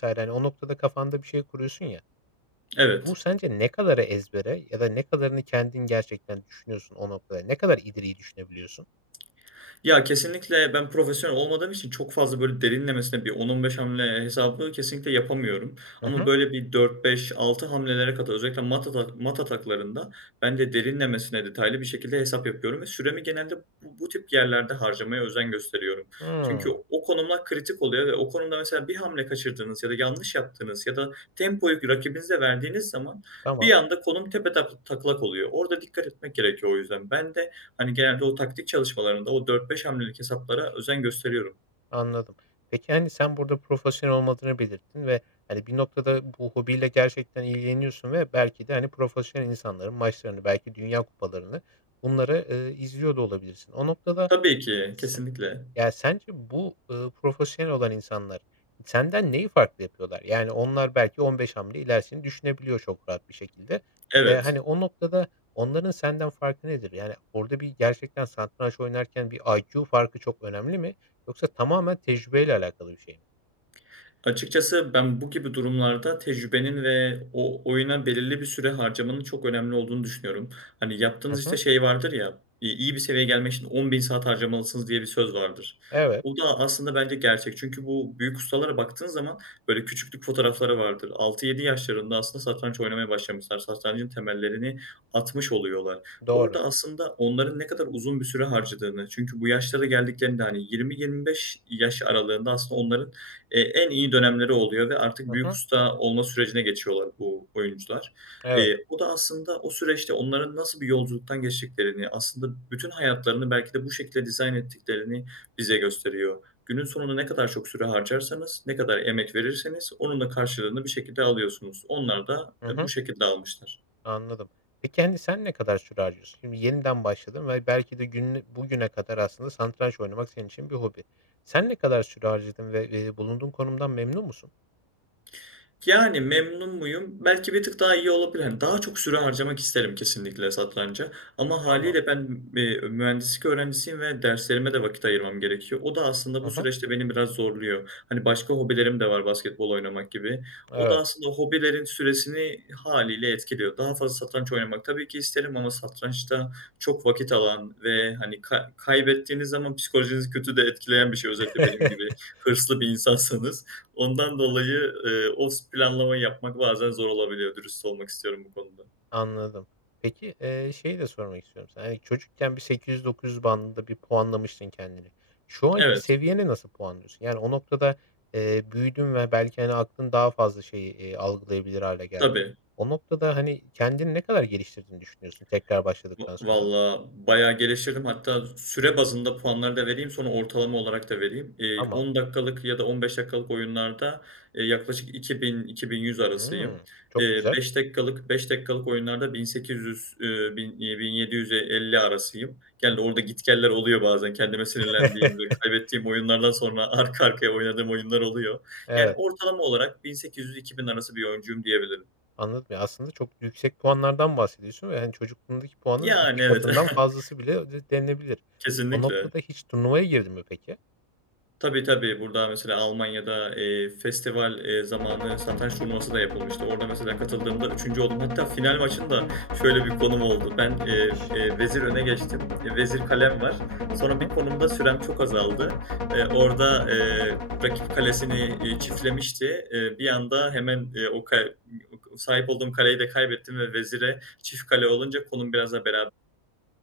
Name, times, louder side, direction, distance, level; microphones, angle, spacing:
voice 1, 0.0-2.0 3.0-8.8 16.0-16.3 26.2-26.7 33.4-33.7 41.9-42.2 42.7-45.2 45.5-51.6 52.0-54.3 55.8-58.4 58.9-63.8 64.3-65.3 65.6-70.9 71.4-73.1 81.5-81.6 85.9-86.2 96.2-96.6 105.4-105.6 108.4-108.7 122.6-122.9 124.0-124.5 124.9-130.9 131.5-134.4 141.7-141.9 146.4-146.6 150.7-151.0 161.6-162.0 169.1-169.6 170.0-175.1 175.5-175.8 176.1-178.0 178.3-182.2 182.8-186.7 191.8-192.0 196.4-196.8 197.4-197.6 205.0-205.6 208.9-209.1 212.4-213.1 213.4-216.1 216.6-218.4 218.9-219.4 219.7-220.4 220.7-220.8 234.2-234.3, left 1 dB, 25° left, 6.8 m, -26 dB
voice 2, 2.7-3.1 9.4-41.5 54.3-55.6 64.1-64.4 73.9-86.0 86.2-116.4 116.7-123.8 135.3-168.7 175.8-176.0 182.2-182.5 186.4-202.5 202.8-212.0 216.0-217.0 218.6-219.3 221.6-241.8 242.1-246.1, right 1 dB, 10° right, 4.0 m, -26 dB
sound 1, 224.9-239.2, left 4 dB, 85° left, 3.1 m, -31 dB
omnidirectional pair, 1.4 m